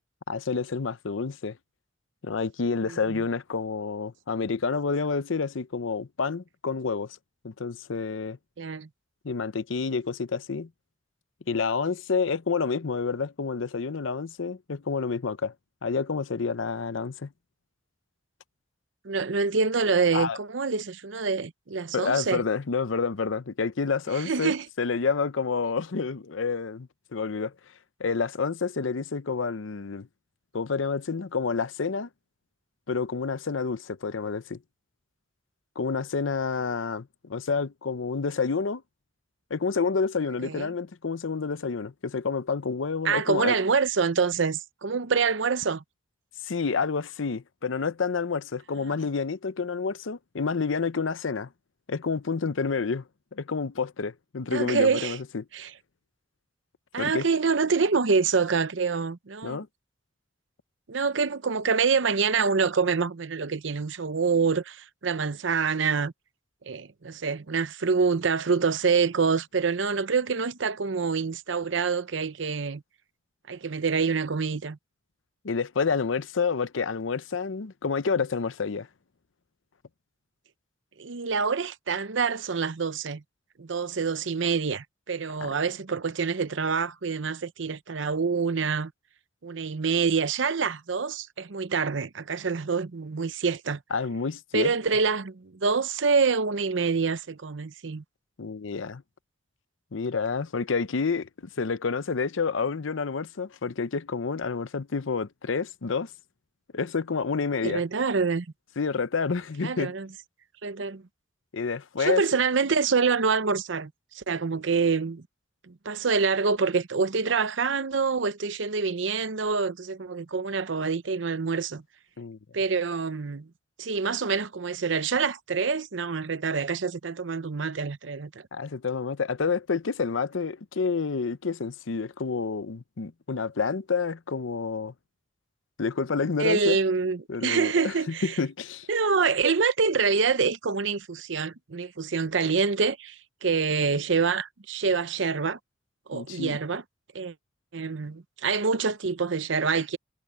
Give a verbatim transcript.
Ah, suele ser más dulce. No, aquí el desayuno es como americano, podríamos decir, así como pan con huevos. Entonces, Claro. y mantequilla y cositas así. Y la once es como lo mismo, de verdad es como el desayuno, la once es como lo mismo acá. Allá, ¿cómo sería la, la once? No, no entiendo lo de Ah, cómo el desayuno de las per- ah, once. perdón, no, perdón, perdón. Que aquí las once se le llama como... eh, se me olvidó. Eh, las once se le dice como al... ¿Cómo podríamos decirlo? Como la cena, pero como una cena dulce, podríamos decir. Como una cena, o sea, como un desayuno. Es como un segundo desayuno, Ok. literalmente es como un segundo desayuno, que se come pan con huevo, es Ah, como como un al- almuerzo entonces, como un prealmuerzo. sí, algo así, pero no es tan de almuerzo, es como más Ah, livianito que un almuerzo y más liviano que una cena. Es como un punto intermedio, es como un postre, entre ok. comillas, podríamos decir. ¿Por Ah, ok, qué? no, no tenemos eso acá, creo. No, ¿No? no, que como que a media mañana uno come más o menos lo que tiene, un yogur, una manzana, eh, no sé, una fruta, frutos secos, pero no, no creo que no está como instaurado que hay que, hay que meter ahí una comidita. Y después de almuerzo, porque almuerzan, ¿cómo a qué hora se almuerza allá? Y la hora estándar son las doce, doce, doce y media, pero a veces por cuestiones de trabajo y demás se estira hasta la una, una y media. Ya las dos es muy tarde, acá ya las dos es muy siesta, Ah, muy pero entre siesta. las doce, una y media se come, sí. Ya. Mira, porque aquí se le conoce, de hecho, aún yo no almuerzo, porque aquí es común almorzar tipo tres dos, eso es como una y Uy, re media, tarde, sí, retardo. claro, no sé, re tarde. Y Yo después, personalmente suelo no almorzar, o sea, como que paso de largo porque est- o estoy trabajando o estoy yendo y viniendo, entonces como que como una pavadita y no almuerzo. mm, Pero mm, sí, más o menos como ese horario. Ya a las tres no, es re tarde. Acá ya se está tomando un mate a las tres de la tarde. ah, se toma mate. A todo esto, ¿y qué es el mate? ¿Qué, qué es en sí? ¿Es como un- una planta? ¿Es como... Disculpa la ignorancia, El... pero... No, el mate en realidad es como una infusión, una infusión caliente que lleva, lleva yerba o Sí. hierba. Eh, em, hay muchos tipos de yerba. Hay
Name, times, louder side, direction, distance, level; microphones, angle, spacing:
voice 1, 0.3-1.6 2.2-7.1 7.4-8.4 9.2-10.7 11.5-15.5 15.8-17.3 20.1-20.4 21.9-27.5 28.0-30.1 30.5-32.1 32.9-34.6 35.8-38.8 39.5-43.6 46.4-51.5 51.9-53.0 53.3-55.4 57.0-57.3 59.4-59.7 75.4-78.9 85.4-85.5 93.9-94.7 98.4-99.0 99.9-101.3 101.6-106.1 106.7-107.8 108.8-109.9 111.5-112.2 122.2-122.4 128.5-134.9 135.8-136.8 137.3-138.9 146.1-146.6, left 5 dB, 90° left, 0.7 m, -29 dB
voice 2, 8.6-8.9 19.0-22.4 24.2-24.7 40.4-40.7 43.0-45.8 48.9-49.0 54.5-55.2 55.5-55.7 56.9-59.6 60.9-66.1 66.7-72.8 73.5-74.8 81.0-83.2 83.6-88.9 89.4-93.8 94.5-98.0 107.6-108.5 109.6-110.1 110.6-111.0 112.0-115.2 115.7-121.8 122.5-123.5 123.8-128.3 136.4-138.4 138.9-145.6 146.1-146.8 147.1-147.3 147.7-150.0, right 5 dB, 75° right, 0.7 m, -26 dB
head